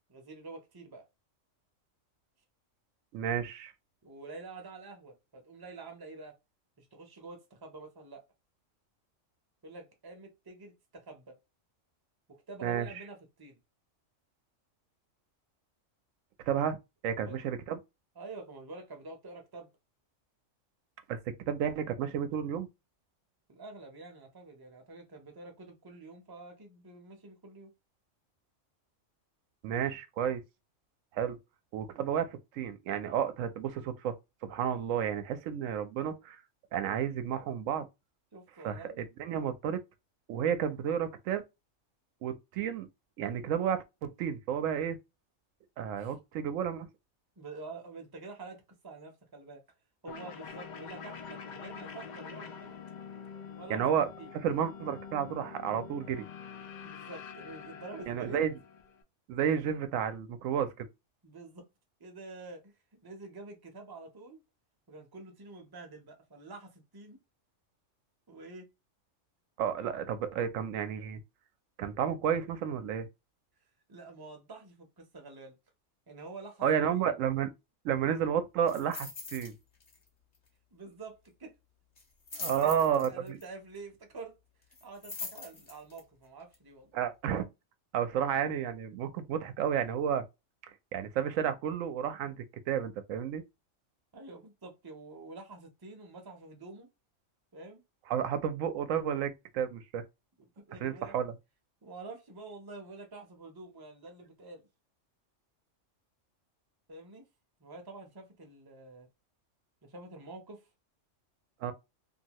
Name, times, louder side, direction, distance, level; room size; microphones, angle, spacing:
voice 1, 0.1-1.1 4.0-6.4 6.8-8.2 9.6-11.4 12.5-13.6 17.2-17.4 18.1-19.7 23.5-27.7 38.3-39.0 45.9-46.1 47.4-49.6 50.0-52.8 53.6-53.9 54.2-54.3 56.8-58.5 61.2-61.7 62.0-62.7 63.0-64.4 64.9-67.2 68.3-68.7 73.9-75.5 76.1-77.1 80.7-81.5 82.3-84.4 84.8-87.1 94.1-96.9 97.5-97.8 100.4-101.1 101.8-104.6 106.9-107.3 107.6-109.1 109.8-110.6, right 3 dB, 25° right, 0.6 m, -48 dB
voice 2, 3.1-3.7 12.6-12.9 16.5-16.8 17.0-17.8 21.1-22.7 29.6-30.4 31.1-31.4 31.7-34.1 34.4-36.4 36.7-37.9 38.6-39.8 40.3-41.4 42.2-42.9 43.2-45.0 45.8-46.9 53.7-54.1 54.4-56.3 58.1-58.5 59.3-60.9 69.6-71.2 71.8-73.1 76.6-77.5 77.8-79.6 82.4-83.4 86.9-87.5 87.9-90.3 90.9-93.4 98.1-100.0 100.8-101.4 111.6-111.7, right 8 dB, 85° right, 1.0 m, -31 dB
sound 1, 50.0-59.0, left 6 dB, 65° left, 0.4 m, -46 dB
sound 2, 78.7-79.5 79.8-80.1 80.3-80.4 82.0-83.4 84.7-86.0 86.5-86.6, left 3 dB, 40° left, 1.1 m, -42 dB
2.7 x 2.6 x 2.9 m
omnidirectional pair, 1.3 m